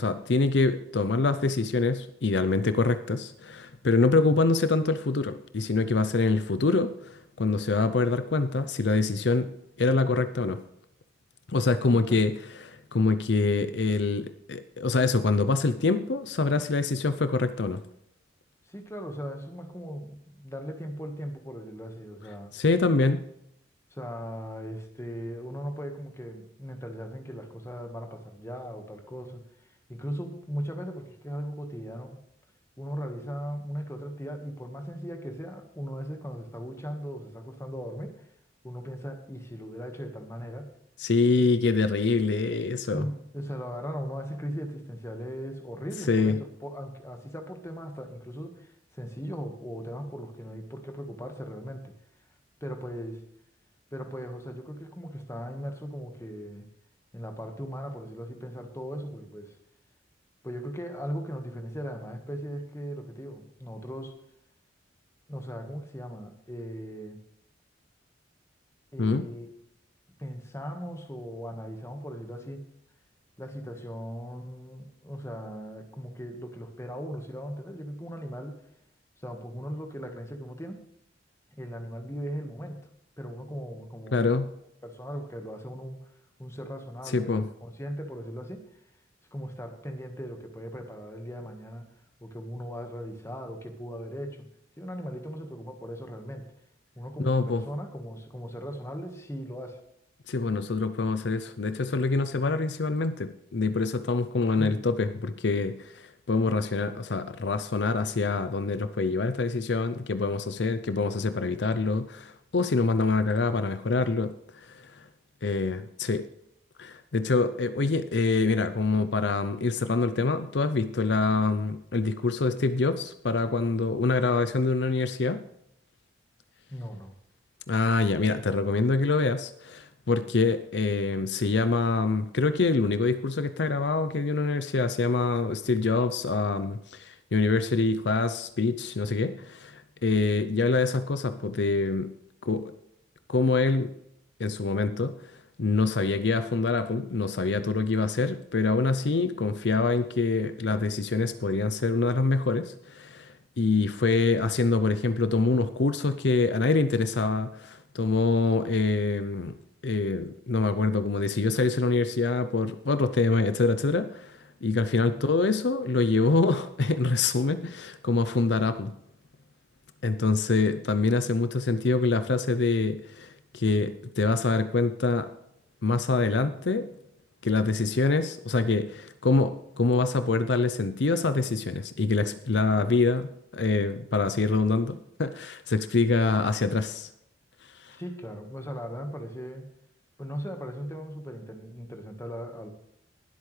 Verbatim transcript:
O sea, tiene que tomar las decisiones idealmente correctas, pero no preocupándose tanto del futuro, y sino que va a ser en el futuro cuando se va a poder dar cuenta si la decisión era la correcta o no. O sea, es como que, como que el, eh, o sea, eso, cuando pase el tiempo, sabrás si la decisión fue correcta o no. Sí, claro, o sea, eso es más como darle tiempo al tiempo, por decirlo así, o sea, Sí, también. o sea, este, uno no puede como que mentalizarse en que las cosas van a pasar ya o tal cosa. Incluso muchas veces, porque es que es algo cotidiano, uno realiza una que otra actividad y por más sencilla que sea, uno a veces cuando se está duchando o se está acostando a dormir, uno piensa, ¿y si lo hubiera hecho de tal manera? Sí, qué terrible eso. Y se lo agarran a uno a veces crisis existenciales horribles por eso, Sí, por- aunque- así sea por temas hasta incluso sencillos o, o temas por los que no hay por qué preocuparse realmente. Pero pues, pero pues, o sea, yo creo que es como que está inmerso como que en la parte humana, por decirlo así, pensar todo eso, porque pues, pues yo creo que algo que nos diferencia de las demás especies es que, lo que te digo, nosotros, o sea, ¿cómo que se llama? Eh, ¿Mm? eh, pensamos o analizamos, por decirlo así, la situación, o sea, como que lo que lo espera a uno, si lo vamos a entender, yo creo que un animal, o sea, pues uno es lo que la creencia que uno tiene, el animal vive en el momento, pero uno como, como Claro, persona, lo que lo hace uno un, un ser sí, razonable pues. o consciente, por decirlo así, es como estar pendiente de lo que puede preparar el día de mañana o que uno va a realizar o qué pudo haber hecho. Si un animalito no se preocupa por eso realmente, uno como No, pues. persona, como, como ser razonable, sí lo hace. Sí, pues nosotros podemos hacer eso. De hecho, eso es lo que nos separa principalmente. Y por eso estamos como en el tope, porque podemos racionar, o sea, razonar hacia dónde nos puede llevar esta decisión, qué podemos hacer, qué podemos hacer para evitarlo, o si nos mandamos a la cagada para mejorarlo. Eh, sí. De hecho, eh, oye, eh, mira, como para ir cerrando el tema, ¿tú has visto la, el discurso de Steve Jobs para cuando una graduación de una universidad? No, no. Ah, ya, mira, te recomiendo que lo veas porque eh, se llama, creo que el único discurso que está grabado que dio en la universidad se llama Steve Jobs um, University Class Speech, no sé qué, eh, y habla de esas cosas, pues de co- cómo él en su momento no sabía que iba a fundar Apple, no sabía todo lo que iba a hacer, pero aún así confiaba en que las decisiones podrían ser una de las mejores y fue haciendo, por ejemplo, tomó unos cursos que a nadie le interesaba, tomó, eh, eh, no me acuerdo, cómo decidió salirse de la universidad por otros temas, etcétera, etcétera, y que al final todo eso lo llevó, en resumen, como a fundar Apple. Entonces, también hace mucho sentido con la frase de que te vas a dar cuenta más adelante que las decisiones, o sea, que cómo, cómo vas a poder darle sentido a esas decisiones y que la, ex- la vida, eh, para seguir redundando, se explica hacia atrás. Sí, claro, pues a la verdad me parece, pues no sé, me parece un tema súper inter- interesante hablar,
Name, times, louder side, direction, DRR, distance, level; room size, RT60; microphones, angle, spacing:
voice 1, 0.0-10.6 11.5-12.3 12.6-17.8 22.5-23.3 41.0-43.0 46.1-46.4 69.0-69.3 84.1-84.5 87.1-87.5 97.2-97.6 100.3-114.3 114.7-115.1 115.4-116.3 116.8-125.4 127.7-142.1 142.4-142.7 143.3-143.9 144.4-145.1 145.6-159.5 159.8-168.9 170.0-175.3 175.8-176.9 177.4-187.1 187.8-188.0, left 3 dB, 65° left, 11 dB, 0.6 m, -25 dB
voice 2, 11.9-12.2 18.6-22.5 23.9-32.2 32.8-38.3 38.6-40.7 41.4-41.5 42.9-51.9 52.6-53.2 53.9-56.7 57.1-59.6 60.4-64.1 65.3-67.2 68.9-69.5 70.2-72.6 73.4-78.6 79.2-80.8 81.6-82.8 83.2-84.3 84.8-86.1 86.4-88.6 89.3-91.9 92.2-94.4 94.8-96.5 96.9-99.8 104.6-104.8 126.7-127.1 165.0-165.2 187.9-189.6 190.2-192.7, equal, 15° left, 5 dB, 1.5 m, -38 dB
20.5 x 8.2 x 3.3 m, 0.77 s
head